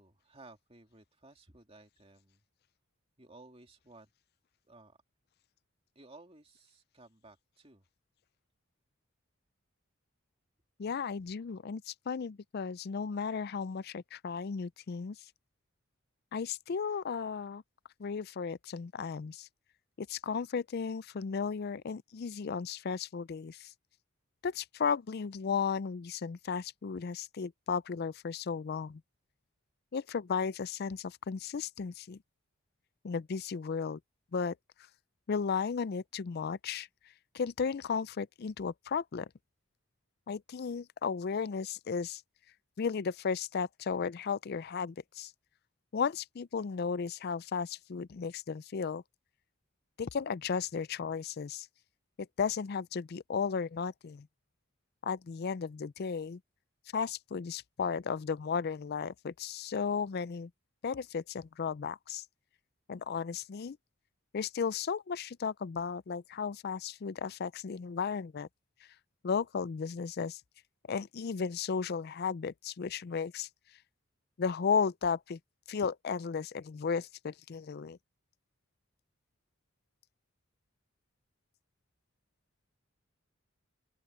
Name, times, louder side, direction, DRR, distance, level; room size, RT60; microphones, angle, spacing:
voice 1, 0.0-2.4 3.2-4.1 4.6-5.0 5.9-7.9, right 2 dB, 25° right, 2.3 m, -56 dB
voice 2, 10.8-15.2 16.3-17.6 18.0-19.5 20.0-23.7 24.4-29.0 29.9-32.2 33.0-34.0 34.3-34.6 35.3-36.9 37.3-39.3 40.3-42.2 42.8-45.3 45.9-49.0 50.0-51.7 52.2-54.3 55.0-56.4 56.9-60.5 60.8-62.2 62.9-63.8 64.3-68.5 69.2-70.4 70.9-73.5 74.4-75.4 75.7-78.0, left 6 dB, 50° left, 0.4 m, -34 dB
open air
head